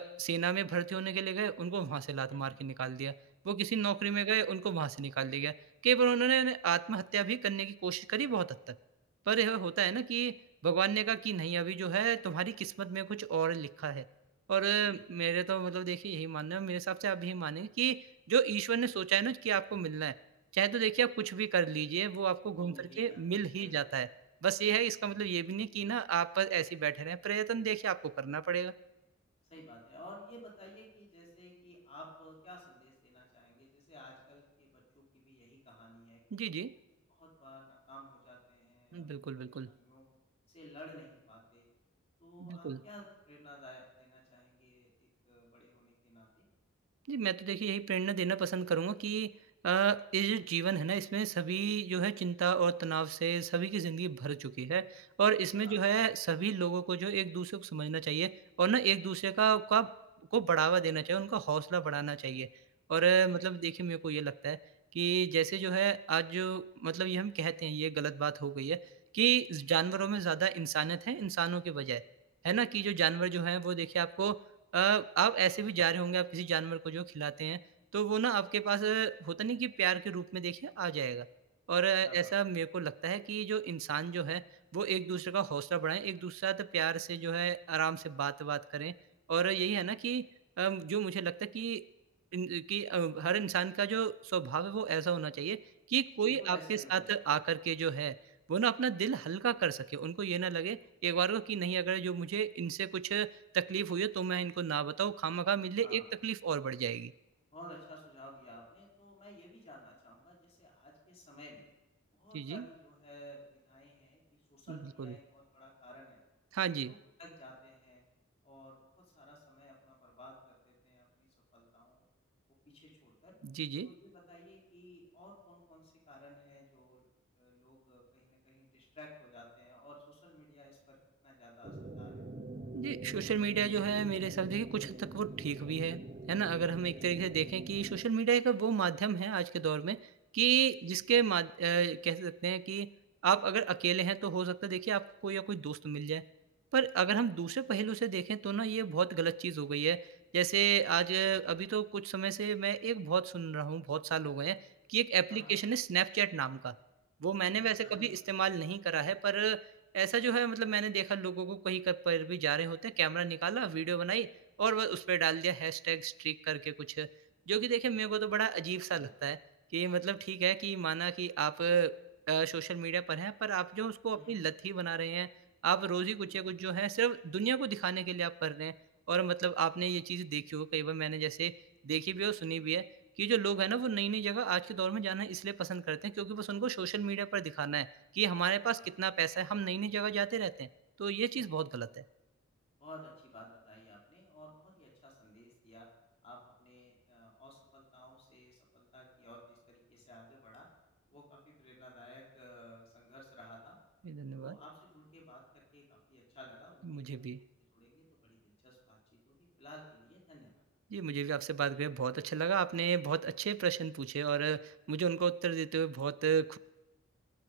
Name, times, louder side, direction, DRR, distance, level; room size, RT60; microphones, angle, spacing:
voice 1, 0.0-3.2 3.4-5.6 5.8-8.7 9.3-14.0 14.5-20.2 20.5-24.1 24.4-28.7 36.3-36.7 38.9-39.7 42.4-42.8 47.1-49.4 49.6-59.9 60.3-62.5 62.9-64.6 64.9-68.8 69.1-72.0 72.4-74.4 74.7-77.6 77.9-81.3 81.7-84.4 84.7-88.9 89.3-90.3 90.6-91.9 92.3-95.6 95.9-98.2 98.5-107.1 112.3-112.6 114.7-115.1 116.5-116.9 123.4-123.9 132.7-136.0 136.3-140.0 140.3-142.9 143.2-146.2 146.7-150.1 150.3-154.6 154.9-156.8 157.2-159.7 159.9-164.3 164.6-167.1 167.5-169.4 169.7-172.0 172.3-175.3 175.6-178.7 179.1-181.5 181.8-182.9 183.2-187.9 188.1-190.7 191.0-192.0 204.0-204.6 206.8-207.4 210.9-216.6, right 8 dB, 80° right, 19 dB, 0.4 m, -32 dB
voice 2, 22.6-23.9 29.5-36.7 37.1-40.1 40.5-41.7 42.2-46.5 55.6-55.8 59.4-59.6 63.3-63.4 73.1-73.3 82.0-82.6 89.6-89.8 96.2-97.4 105.8-106.1 107.5-111.7 112.1-116.2 116.6-118.0 118.4-122.0 122.7-123.4 123.8-127.1 127.3-131.0 131.2-132.2 140.8-141.0 147.0-147.2 155.3-155.6 157.6-158.2 168.9-169.1 174.1-174.5 176.2-176.7 183.7-183.8 188.7-188.9 192.8-195.9 196.2-200.7 201.1-203.8 204.3-207.3 207.7-210.5, equal, 30° left, -1 dB, 3.6 m, -54 dB
sound 1, 131.6-138.1, right 2 dB, 30° right, 0.7 m, -45 dB
21.0 x 12.0 x 4.9 m, 1.0 s
head